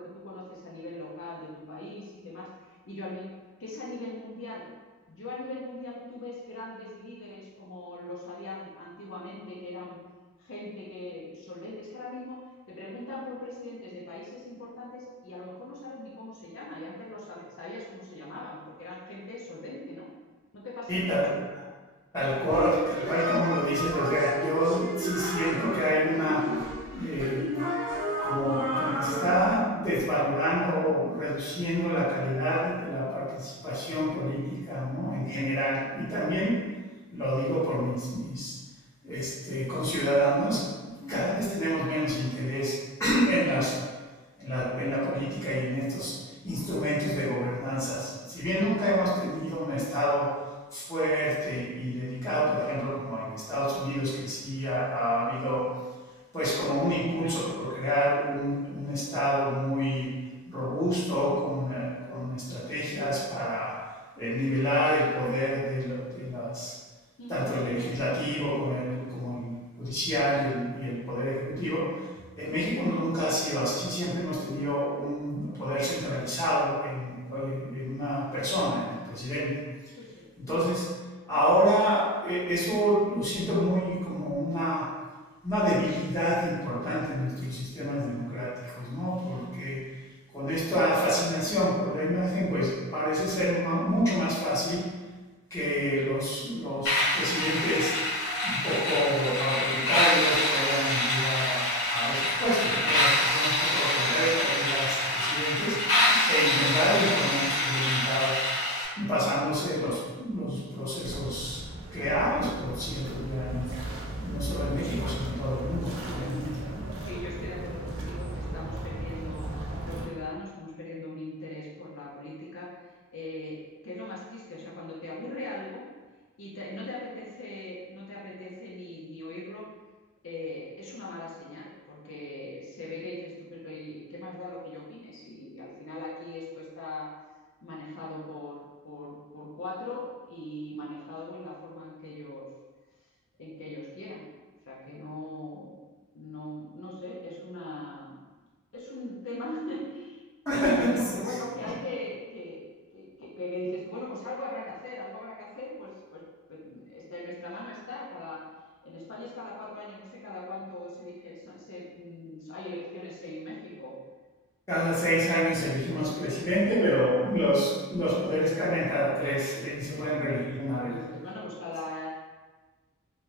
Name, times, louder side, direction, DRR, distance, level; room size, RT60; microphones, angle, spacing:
voice 1, 0.0-3.3 3.6-4.7 5.1-10.0 10.4-12.4 12.7-20.1 20.5-21.2 27.8-27.9 67.2-67.5 79.9-80.3 106.0-106.3 114.2-114.5 116.1-116.7 116.9-119.5 119.8-123.6 123.8-125.9 126.4-129.7 130.2-137.1 137.6-138.6 138.8-142.5 143.4-144.2 144.7-145.8 146.1-148.2 148.7-156.2 156.5-158.4 158.8-164.0 165.9-166.1 169.8-170.2 170.8-172.1, left 2 dB, 65° left, -5 dB, 0.5 m, -40 dB
voice 2, 20.9-21.3 22.1-26.5 26.9-27.5 28.2-36.6 37.1-38.6 39.0-43.8 44.4-46.2 46.4-50.3 50.7-55.7 56.3-60.2 60.5-63.8 64.2-66.8 67.3-72.1 72.4-79.6 80.4-80.9 81.3-84.9 85.4-89.8 90.3-94.9 95.5-98.0 98.4-106.0 106.3-108.4 109.0-111.6 111.9-116.8 150.5-151.1 151.6-151.7 164.7-171.0, equal, 15° left, -11 dB, 1.0 m, -28 dB
sound 1, 22.5-29.6, equal, 15° right, 0.8 m, -32 dB
sound 2, 96.9-108.9, left 1 dB, 85° left, 1.0 m, -26 dB
sound 3, 111.0-120.1, right 1 dB, 65° right, 0.5 m, -36 dB
2.8 x 2.2 x 3.1 m, 1.3 s
head